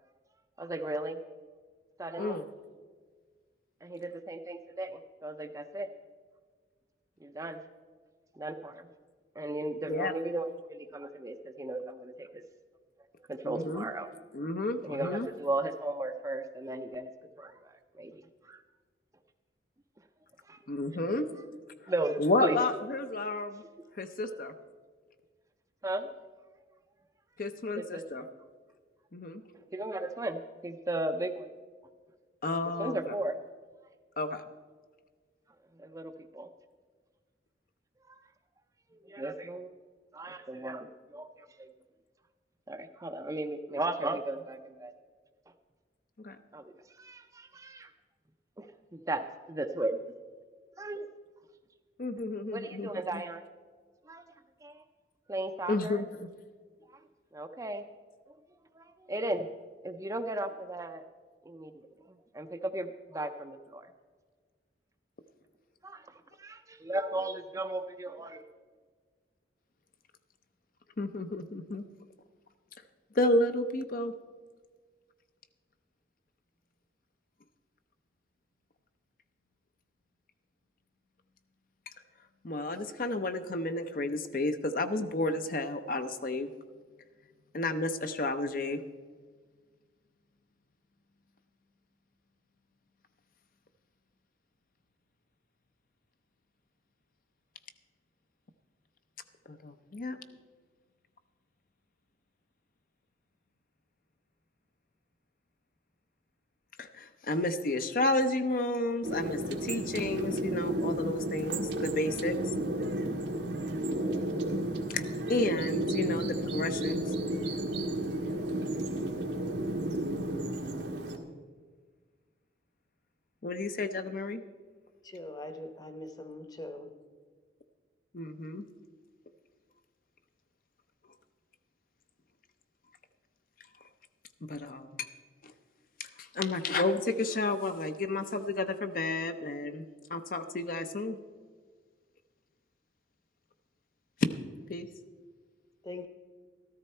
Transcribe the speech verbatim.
I was like, really? That it? Mm. And he did the same thing today. So I was like, that's it. You're done. Done for him. And you, the yeah. only reason why he's really coming to me is because he knows I'm going to take his control mm-hmm. tomorrow. Mm-hmm. And he's going to have to do all his homework first, and then he gets his control back, maybe. Mm-hmm. No, what please. About his, um, his sister? Huh? His twin his sister. sister. Mm-hmm. He don't got a twin. He's the big one. Oh, the twins okay. are four. Okay. They're little people. This one is the one. Sorry, hold on. Let me make sure he goes back in bed. Okay. I'll be back. That's the twin. What are you doing, Diane? Playing soccer? Okay. Aiden, if you don't get off of that immediately and pick up your bag from the floor. Left all this gum over here on it. The little people. Well, I just kind of want to come in and create a space because I was bored as hell, honestly. And I miss astrology. But, uh, yeah. I miss the astrology rooms. I miss the teachings, you know, all of those things, the basics. And, you know, the progressions. What do you say, Jella Marie? Too. I do. I miss them too. Mm-hmm. But, um... I'm about to go take a shower, like get myself together for bed, and I'll talk to you guys soon. Peace. Thank you.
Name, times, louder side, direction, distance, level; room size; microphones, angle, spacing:
voice 1, 0.6-1.2 2.0-2.5 3.8-5.9 7.2-7.6 8.3-8.9 9.4-12.4 13.3-14.1 14.8-17.1 17.4-18.6 20.5-20.6 21.2-21.3 21.9-22.6 25.8-26.1 27.8-28.3 29.5-31.5 32.8-33.4 35.8-36.5 38.1-38.2 38.9-39.8 40.1-41.7 42.7-44.9 46.5-47.9 48.6-48.7 48.9-50.0 50.8-51.1 52.5-53.4 54.1-54.3 54.6-54.8 55.3-56.0 56.9-57.0 57.3-57.9 58.3-58.4 58.7-59.5 59.8-61.0 61.4-63.9 65.8-68.4, right 2 dB, 20° right, 0.5 m, -36 dB
voice 2, 13.4-13.8 14.3-15.3 20.7-21.3 22.2-23.6 24.0-24.5 27.4-28.2 29.1-29.4 32.4-33.1 34.2-34.4 46.2-46.4 52.0-52.9 55.7-56.3 71.0-71.8 73.1-74.1 82.4-86.5 87.5-88.8 99.5-100.2 106.8-112.4 114.9-115.0 115.3-117.0 123.4-124.4 128.1-128.6 134.4-135.1 135.4-135.5 136.0-139.8 140.1-141.2 144.7-144.9, left 2 dB, 50° left, 0.6 m, -31 dB
sound 1, 109.0-121.2, right 1 dB, 90° right, 1.4 m, -32 dB
voice 3, 125.1-126.9 145.8-146.1, left 1 dB, 20° left, 0.9 m, -42 dB
13.5 x 13.5 x 4.3 m
head